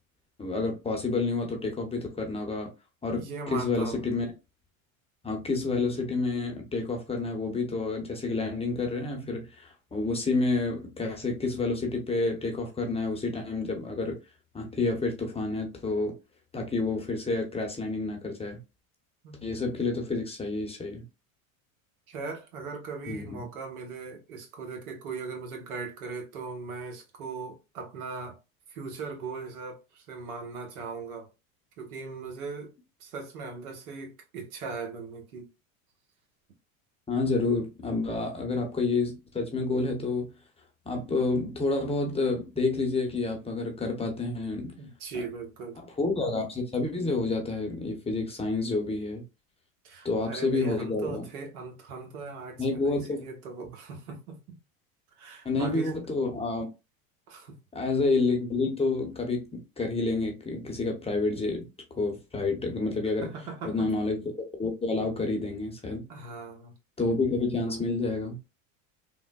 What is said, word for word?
अगर पॉसिबल नहीं हुआ तो टेक ऑफ भी तो करना होगा। और ये किस मानता हूँ। वेलोसिटी में, हाँ किस वेलोसिटी में टेक ऑफ करना है वो भी तो, अगर जैसे कि लैंडिंग कर रहे हैं फिर उसी में कैसे किस वेलोसिटी पे टेक ऑफ करना है उसी टाइम, जब अगर आंधी या फिर तूफान है तो, ताकि वो फिर से क्रैश लैंडिंग ना कर जाए। तो ये सब के लिए तो फिजिक्स चाहिए ही चाहिए। खैर, अगर कभी हम्म। मौका मिले इसको लेके, कोई अगर मुझे गाइड करे, तो मैं इसको अपना फ्यूचर गोल हिसाब से मानना चाहूँगा। क्योंकि मुझे सच में अंदर से एक इच्छा है बनने की। हाँ जरूर। अब आ, अगर आपका ये सच में गोल है तो आप थोड़ा बहुत देख लीजिए कि आप अगर कर पाते हैं। जी बिल्कुल। आप हो जाएगा, आपसे सभी से हो जाता है ये फिजिक्स साइंस जो भी है, तो अरे आपसे भी भाई, हो हम तो जाएगा। थे हम हम तो आर्ट्स नहीं में थे, हुआ तो, इसीलिए तो नहीं भी बाकी। हुआ तो आप एज ए इलीगली तो कभी कर ही लेंगे, कि, किसी का प्राइवेट जेट को फ्लाइट, मतलब कि अगर उतना नॉलेज तो वो तो अलाउ कर ही देंगे शायद, हाँ। तो वो भी कभी चांस मिल जाएगा।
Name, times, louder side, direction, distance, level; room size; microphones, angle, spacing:
voice 1, 0.4-2.7 3.0-4.3 5.2-14.2 14.5-16.1 16.5-18.6 19.4-21.0 23.1-23.5 37.1-40.3 40.9-44.7 45.1-45.2 46.0-49.2 50.0-51.2 52.6-53.2 55.4-56.7 57.7-61.7 62.0-63.3 63.6-64.3 64.6-66.0 67.0-68.4, left 3 dB, 15° left, 0.7 m, -29 dB
voice 2, 3.2-4.1 19.2-19.5 22.1-28.4 28.7-31.3 31.8-32.7 33.0-35.5 44.8-45.8 49.8-54.6 55.2-56.2 57.3-57.6 63.2-63.9 66.1-66.7, right 4 dB, 80° right, 1.1 m, -39 dB
3.3 x 2.1 x 2.2 m
hypercardioid pair, 100°, 42 cm